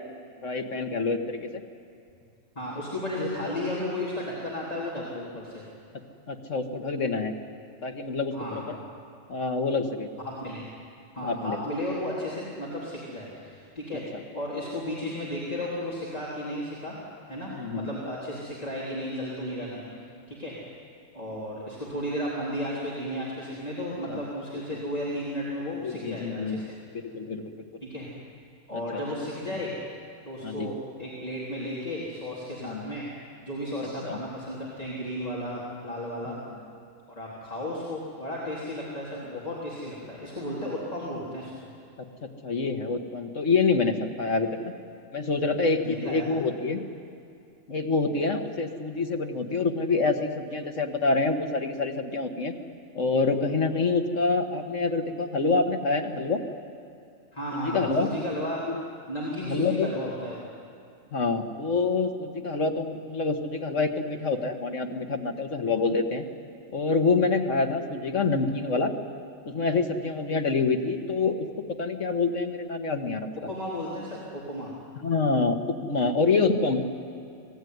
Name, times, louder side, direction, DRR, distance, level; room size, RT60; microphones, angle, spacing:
voice 1, 0.4-1.6 3.2-3.5 6.3-7.3 7.8-8.8 9.3-10.1 11.2-11.6 14.1-14.2 17.6-17.9 24.1-24.2 25.8-26.6 26.9-27.5 30.4-30.7 32.6-32.8 34.0-34.2 36.3-36.4 42.2-44.7 45.1-46.8 47.7-52.5 53.0-56.4 57.5-58.1 58.7-58.8 59.5-59.9 61.1-66.2 66.7-68.9 69.5-71.5 71.8-73.3 75.0-76.8, left 4 dB, 75° left, 5 dB, 1.9 m, -26 dB
voice 2, 2.6-5.6 8.3-8.7 10.4-10.6 11.1-17.0 17.3-19.9 20.3-20.5 21.1-26.8 27.8-28.1 28.7-29.7 30.2-33.1 33.4-36.3 37.1-41.5 45.8-46.4 57.3-58.6 59.1-60.4 73.5-74.7, left 1 dB, 30° left, -7 dB, 3.9 m, -34 dB
25.5 x 18.5 x 9.5 m, 2.5 s
omnidirectional pair, 1.3 m